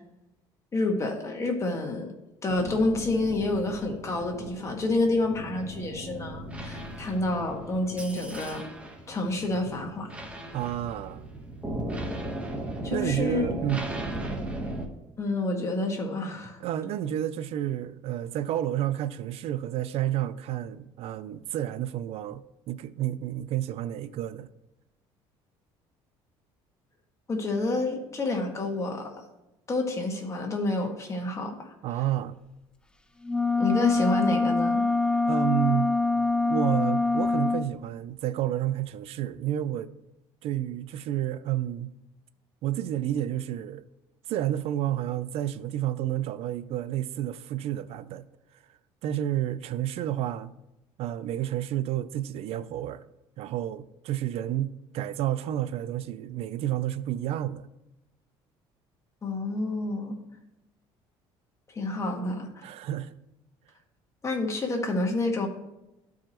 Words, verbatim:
日本，日本的东京也有一个很高的地方，就那个地方爬上去也是能看到东京整个城市的繁华。啊，那就你觉得，是，嗯，嗯，我觉得什么？呃，那你觉得就是呃，在高楼上看城市和在山上看嗯自然的风光，你更你你你更喜欢哪一个呢？我觉得这两个我都挺喜欢的，都没有偏好吧。啊。你更喜欢哪个呢？嗯，我我可能更喜欢在高楼上看城市，因为我对于就是嗯，我自己的理解就是自然的风光好像在什么地方都能找到一个类似的复制的版本，但是城市的话，呃，每个城市都有自己的烟火味儿，然后就是人改造创造出来的东西，每个地方都是不一样的。哦，挺好的。那你去的可能是那种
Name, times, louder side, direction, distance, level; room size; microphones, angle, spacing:
voice 1, 0.7-2.1 2.4-8.6 9.1-10.1 12.8-13.5 15.2-16.6 27.3-29.3 29.7-31.7 33.6-34.9 59.2-60.2 61.7-62.7 64.2-65.5, left 2 dB, 25° left, 1.7 m, -29 dB
sound 1, 2.5-14.9, right 1 dB, 10° right, 1.1 m, -37 dB
voice 2, 10.5-11.2 12.9-13.9 16.6-24.5 31.8-32.4 35.3-35.9 36.5-39.9 40.4-41.9 42.6-43.9 44.3-48.2 49.0-50.5 51.0-53.0 53.4-57.7 62.6-63.1, right 12 dB, 65° right, 0.5 m, -30 dB
sound 2, 33.2-37.7, left 3 dB, 10° left, 0.4 m, -24 dB
12.5 x 4.8 x 3.0 m
cardioid pair, 100°, 11 cm